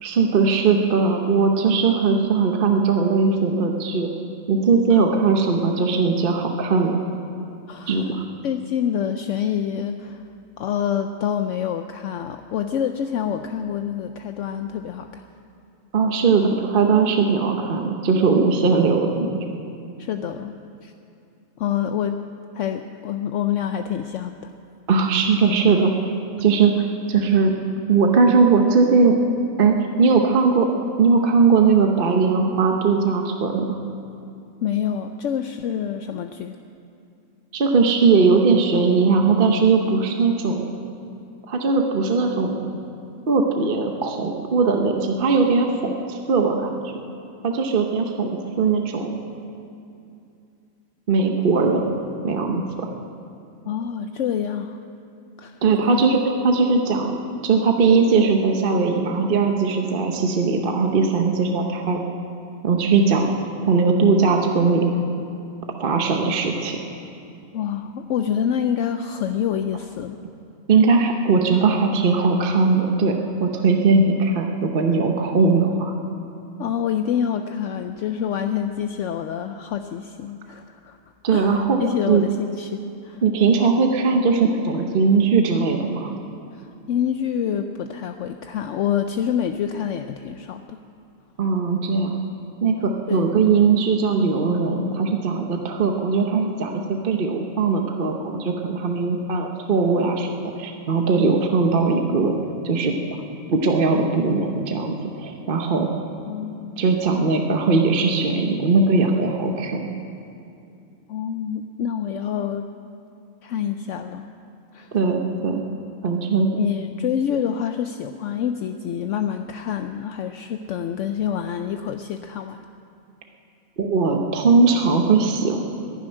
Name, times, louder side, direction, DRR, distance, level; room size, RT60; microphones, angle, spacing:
voice 1, 0.0-4.1 4.5-7.0 7.9-8.2 15.9-19.3 24.9-25.9 26.4-27.5 27.9-29.2 29.6-30.7 31.0-33.8 37.5-40.7 41.5-42.7 43.3-46.8 47.4-49.2 51.1-52.0 52.2-52.9 55.6-56.2 56.4-62.0 62.6-63.3 63.7-64.9 65.8-66.8 70.7-75.9 81.2-81.8 82.1-82.2 83.2-86.1 91.4-92.2 92.6-102.3 102.6-102.9 103.5-105.9 106.8-109.9 114.9-115.6 116.0-116.5 123.8-125.6, right 4 dB, 45° right, 3 dB, 1.0 m, -19 dB
voice 2, 7.7-8.1 8.4-10.2 10.6-15.2 20.0-20.9 21.6-22.2 22.5-24.5 25.6-25.8 34.6-36.5 53.7-54.8 55.4-56.0 67.5-70.2 76.6-81.0 81.3-81.5 81.8-83.2 86.5-90.8 93.1-93.4 106.3-106.8 111.1-112.7 113.4-114.3 114.7-115.0 115.7-115.8 116.5-122.6, left 9 dB, 70° left, 7 dB, 0.9 m, -27 dB
11.0 x 11.0 x 9.9 m, 2.6 s
omnidirectional pair, 1.4 m